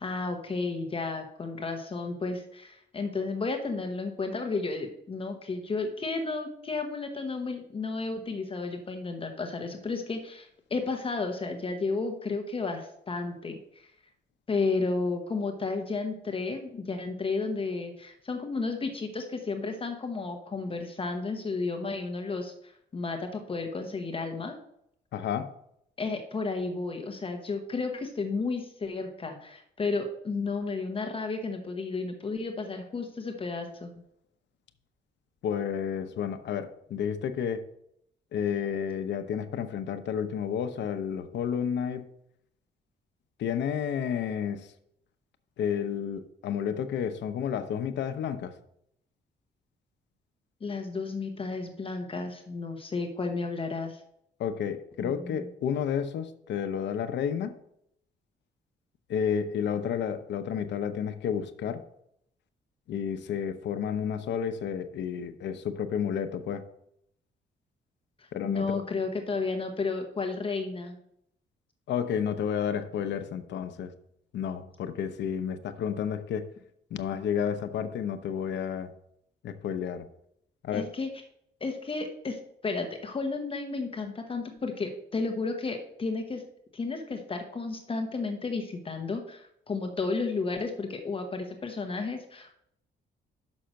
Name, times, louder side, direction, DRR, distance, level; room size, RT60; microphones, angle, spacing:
voice 1, 0.0-13.9 14.5-24.5 26.0-33.9 50.6-54.0 55.0-55.5 68.2-71.0 80.7-81.1 81.6-86.4 86.7-92.5, left 3 dB, 30° left, 4 dB, 1.0 m, -32 dB
voice 2, 25.1-25.5 35.4-37.6 38.3-42.0 43.4-44.7 45.6-48.5 54.4-57.5 59.1-61.8 62.9-66.6 68.3-68.8 71.9-73.9 74.3-76.5 76.9-78.9 79.4-80.0 80.6-80.9, left 8 dB, 85° left, 10 dB, 0.8 m, -31 dB
6.2 x 5.7 x 6.4 m, 0.73 s
cardioid pair, 125°, 18 cm